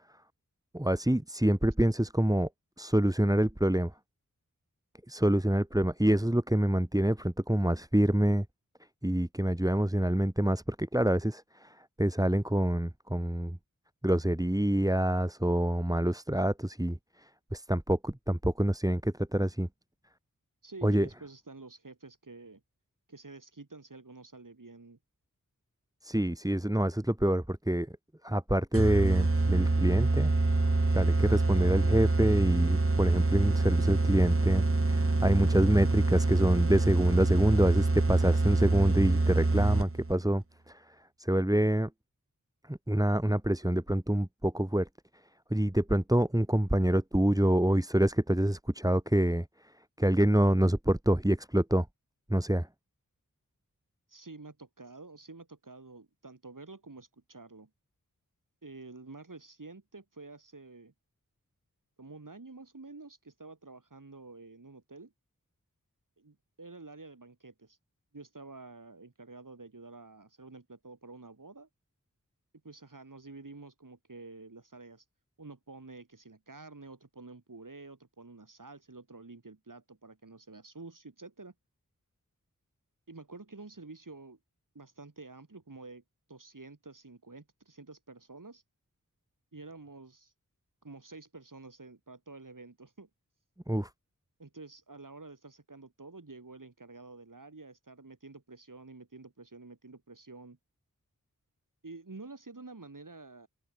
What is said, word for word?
O así, siempre pienses como solucionar el problema, solucionar el problema. Y eso es lo que me mantiene de pronto como más firme y que me ayuda emocionalmente más, porque claro, a veces te salen con, con groserías o malos tratos y pues tampoco, tampoco nos tienen que tratar así. Sí, y Oye, después están los jefes que, que se desquitan si algo no sale bien. sí, sí, eso, no, eso es lo peor, porque aparte de- del cliente, claro, hay que responder al jefe y, por ejemplo, en servicio al cliente hay muchas métricas que son de segundo a segundo, a veces te pasaste un segundo y te reclaman, ¿qué pasó? Se vuelve una, una presión de pronto un poco fuerte. Oye, y de pronto un compañero tuyo o historias que tú hayas escuchado que, que alguien no, no soportó y explotó, no sé. Sí me ha tocado, sí me ha tocado tanto verlo como escucharlo. El más reciente fue hace como un año más o menos que estaba trabajando en un hotel. Era el área de banquetes. Yo estaba encargado de ayudar a hacer un emplatado para una boda. Y pues, ajá, nos dividimos como que las tareas. Uno pone que si la carne, otro pone un puré, otro pone una salsa, el otro limpia el plato para que no se vea sucio, etcétera. Y me acuerdo que era un servicio bastante amplio, como de doscientas cincuenta, trescientas personas. Y éramos como seis personas en- para todo el evento. Uf, Entonces, a la hora de estar sacando todo, llegó el encargado del área a estar metiendo presión y metiendo presión y metiendo presión. Y no lo hacía de una manera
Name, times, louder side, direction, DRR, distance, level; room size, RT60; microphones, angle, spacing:
voice 1, 0.7-2.5 2.8-3.9 5.1-8.4 9.0-13.6 14.0-17.0 17.5-19.7 20.8-21.1 26.0-27.9 28.2-30.3 30.9-40.8 41.2-41.9 42.7-44.9 45.5-49.4 50.0-51.9 52.3-52.7 93.7-93.9, right 1 dB, 10° right, 2.1 m, -26 dB
voice 2, 20.6-22.6 23.1-25.0 54.1-57.7 58.6-60.9 62.0-65.1 66.2-67.8 68.1-71.7 72.6-75.1 75.4-81.5 83.1-84.4 84.7-86.0 86.3-88.6 89.5-90.3 90.8-93.1 94.4-100.6 101.8-103.5, right 3 dB, 70° right, 5.5 m, -49 dB
sound 1, 28.7-40.1, right 2 dB, 40° right, 2.4 m, -26 dB
open air
wide cardioid pair, 50°, 33 cm